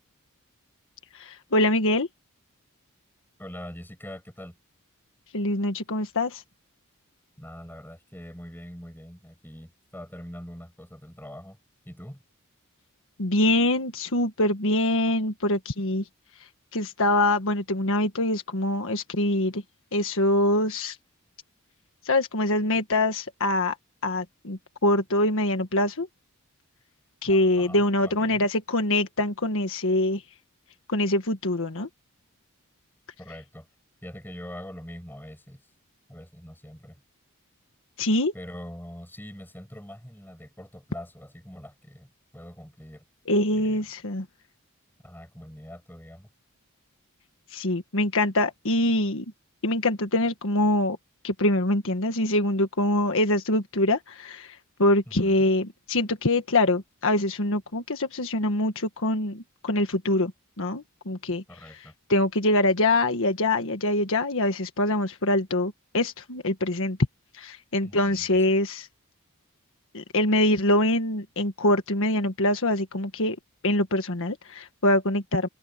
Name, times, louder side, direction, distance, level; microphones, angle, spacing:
voice 1, 1.1-2.1 5.3-6.4 13.2-16.0 16.7-19.6 19.9-21.0 22.0-23.7 24.0-26.1 27.2-30.2 30.9-31.9 38.0-38.3 43.3-44.2 47.5-49.2 49.6-51.0 51.2-60.3 60.6-61.4 62.1-67.0 67.3-68.9 69.9-73.4 73.6-75.5, left 1 dB, 65° left, 1.6 m, -24 dB
voice 2, 3.4-4.6 7.4-11.6 11.9-12.2 27.3-28.4 33.2-33.7 34.0-35.6 36.1-37.0 38.3-43.0 43.5-43.8 45.0-46.3 55.1-55.5 61.5-61.9 67.8-68.6, equal, 10° left, 7.1 m, -43 dB
head